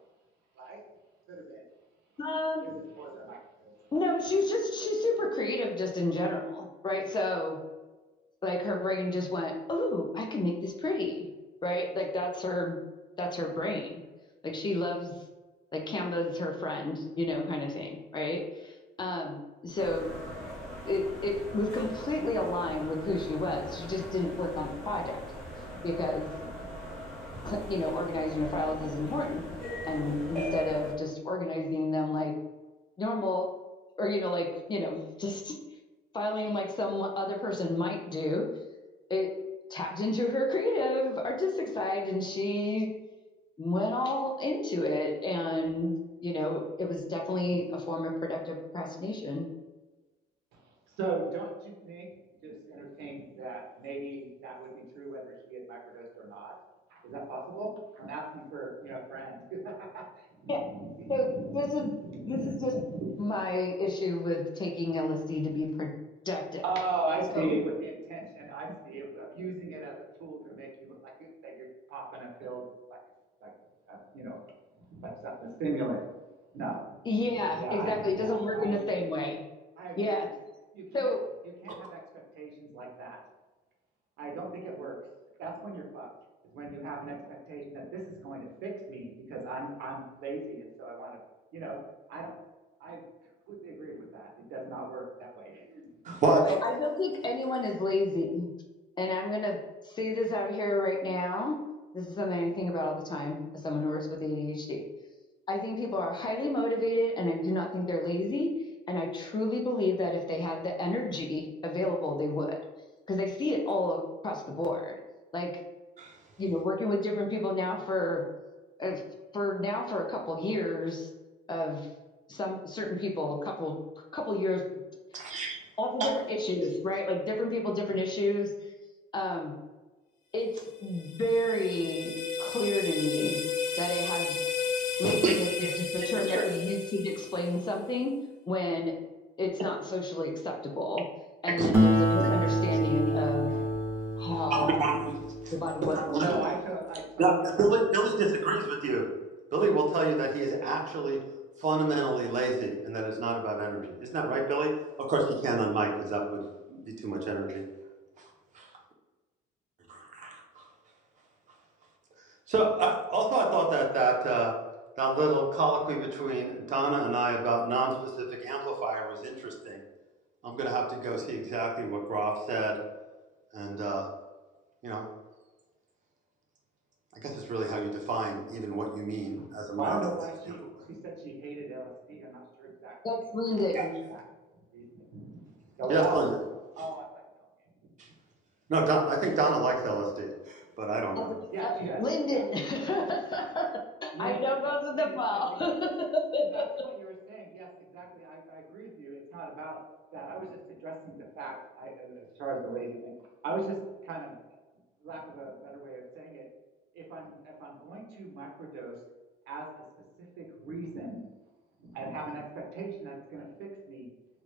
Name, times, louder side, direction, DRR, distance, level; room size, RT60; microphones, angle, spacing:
voice 1, 1.3-1.6 2.6-3.7 50.6-52.1 52.4-56.5 56.9-63.4 66.6-69.9 70.2-72.6 73.4-73.5 73.9-74.4 74.9-76.0 76.5-79.1 79.8-80.2 80.7-81.2 81.6-82.0 82.3-83.2 84.2-85.0 85.4-86.1 86.4-91.2 91.5-91.8 92.1-92.3 92.8-93.0 93.5-96.2 146.1-147.7 179.4-180.6 180.9-183.2 183.6-183.7 184.1-184.2 184.7-185.5 185.8-186.3 186.8-187.2 191.5-192.0 192.3-192.4 194.1-195.7 196.4-199.8 200.1-203.1 203.4-203.7 204.0-204.4 205.0-206.4 206.9-208.9 209.5-209.8 210.4-211.2 211.8-214.1, right 3 dB, 85° right, -1 dB, 0.9 m, -38 dB
voice 2, 2.2-2.7 3.9-7.6 8.4-11.3 11.6-12.8 13.2-14.0 14.4-15.2 15.7-20.1 20.9-25.2 25.8-26.3 27.4-29.5 29.9-32.3 33.0-33.5 34.0-35.5 36.1-38.5 39.1-39.3 39.7-42.9 43.6-46.0 46.2-49.5 60.5-60.6 61.1-61.9 62.3-62.7 63.2-65.9 66.3-66.6 67.3-67.5 77.1-79.4 80.0-80.3 80.9-81.2 96.2-98.5 99.0-99.6 99.8-101.6 101.9-104.8 105.5-108.5 108.9-112.6 113.1-115.0 115.3-115.5 116.4-118.2 118.8-119.0 119.3-121.1 121.5-121.9 122.3-123.7 124.1-124.8 125.8-128.7 129.1-129.5 130.3-132.1 132.4-133.4 133.8-134.4 135.0-138.1 138.5-138.9 139.4-141.1 141.4-143.5 144.2-144.8 145.5-146.0 183.0-183.9 191.2-191.7 192.0-193.7 194.0-196.6, left 1 dB, 25° left, 2 dB, 0.6 m, -31 dB
sound 1, 19.8-30.9, left 1 dB, 5° left, 1.2 m, -40 dB
voice 3, 96.0-96.6 116.0-116.1 125.1-125.6 126.0-126.1 135.0-135.3 135.6-135.7 136.0-136.5 141.5-141.7 142.2-142.3 144.5-145.1 145.4-145.5 145.8-146.4 147.2-149.1 149.5-151.2 151.6-154.7 155.1-156.4 156.7-157.6 158.5-158.7 159.9-160.6 162.5-164.5 165.0-169.8 170.4-172.7 173.5-174.1 174.8-175.0 177.2-180.0 183.7-183.8 185.9-186.3 188.7-191.3, right 3 dB, 45° right, 1 dB, 0.8 m, -28 dB
sound 2, 130.7-137.8, left 6 dB, 80° left, 0.4 m, -33 dB
Acoustic guitar, 141.7-146.6, equal, 15° right, 0.7 m, -28 dB
3.3 x 2.5 x 3.1 m, 1.2 s
cardioid pair, 110°, 17 cm